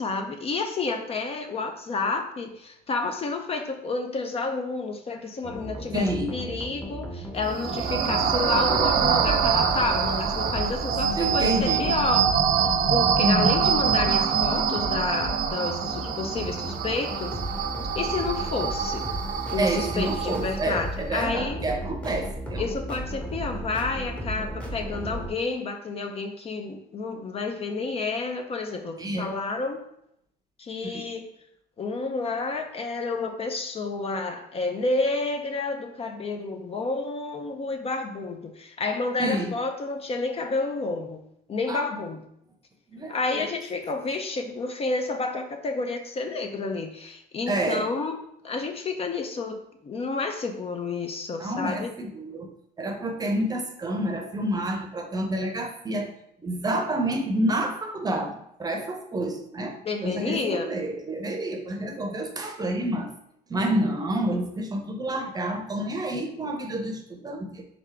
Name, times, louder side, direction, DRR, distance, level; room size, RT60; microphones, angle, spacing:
voice 1, 0.0-12.3 12.6-17.4 17.9-19.1 19.5-21.6 22.6-29.8 30.6-31.3 31.8-41.2 41.5-42.2 43.1-48.2 48.4-51.9 59.8-60.7, left 3 dB, 35° left, 4 dB, 0.5 m, -30 dB
sound 1, 5.4-25.3, equal, 5° left, 0.9 m, -35 dB
voice 2, 5.9-6.3 11.2-11.9 13.2-13.6 19.6-22.6 29.0-29.3 30.8-31.0 39.2-39.5 41.7-41.8 42.9-43.5 47.5-47.9 51.4-52.5 52.8-56.1 56.4-59.8 60.0-63.1 63.5-67.7, right 1 dB, 20° right, 3 dB, 0.7 m, -28 dB
sound 2, 7.4-20.8, right 7 dB, 60° right, 0.5 m, -25 dB
3.7 x 3.5 x 3.4 m, 0.75 s
cardioid pair, 110°, 17 cm